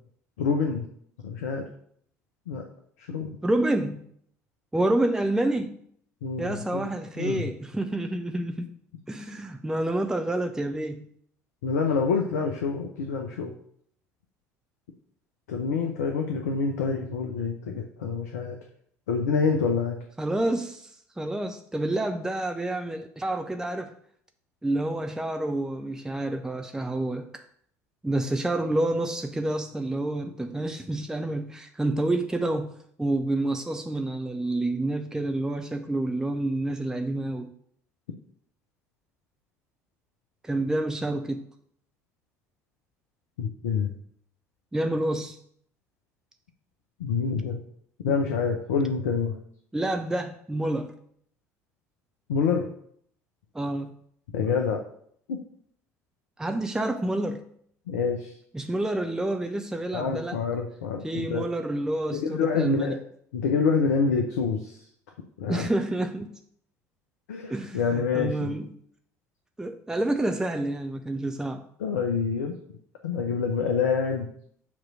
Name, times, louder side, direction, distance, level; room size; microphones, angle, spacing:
voice 1, 0.4-0.9 1.2-1.7 2.5-2.6 3.1-3.4 6.2-6.9 7.2-7.5 11.6-13.5 15.5-18.6 19.1-20.0 43.4-43.9 47.0-47.6 48.0-49.4 52.3-52.7 54.3-54.8 55.3-55.4 57.9-58.3 59.9-61.4 62.1-63.0 63.3-64.7 65.4-65.7 67.3-68.6 71.8-72.6 73.0-74.3, left 5 dB, 70° left, 0.7 m, -27 dB
voice 2, 3.4-4.1 4.7-5.8 6.4-8.7 9.1-11.1 20.2-20.9 21.2-23.9 24.6-27.4 28.0-37.5 40.4-41.5 44.7-45.4 49.7-50.9 53.5-53.9 56.4-57.4 58.5-60.4 61.0-63.0 65.5-66.4 67.5-68.7 69.6-71.6, right 1 dB, 5° right, 0.6 m, -28 dB
7.3 x 3.1 x 6.1 m
figure-of-eight pair, 60°, 9 cm